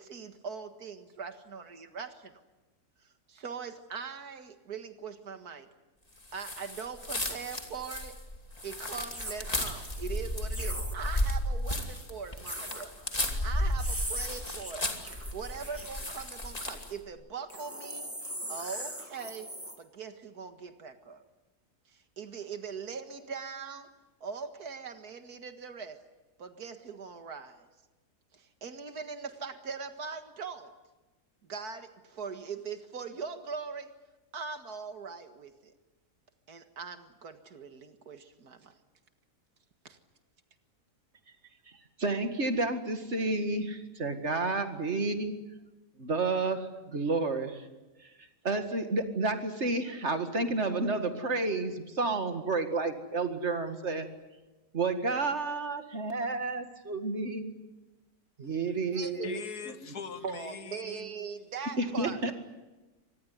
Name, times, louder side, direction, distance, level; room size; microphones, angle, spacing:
voice 1, 0.0-2.4 3.0-5.7 6.3-8.2 8.6-13.1 13.4-14.9 15.3-18.1 18.5-19.5 19.8-21.2 21.9-23.9 24.2-26.0 26.4-27.7 28.3-30.7 31.4-33.9 34.3-35.7 36.5-38.7 39.8-40.0 58.7-59.4 60.2-62.3, right 5 dB, 75° right, 2.2 m, -41 dB
sound 1, 6.3-17.0, left 1 dB, 25° left, 2.8 m, -34 dB
sound 2, 9.0-9.4 10.5-11.1 12.4-12.8 13.7-16.2 17.5-19.8, right 1 dB, 10° right, 2.5 m, -40 dB
voice 2, 42.0-45.3 46.0-47.7 48.4-54.1 54.7-57.5 58.4-59.4 61.8-62.3, right 3 dB, 45° right, 2.2 m, -30 dB
voice 3, 59.2-61.1, left 5 dB, 75° left, 2.0 m, -41 dB
25.5 x 19.5 x 9.6 m
omnidirectional pair, 1.7 m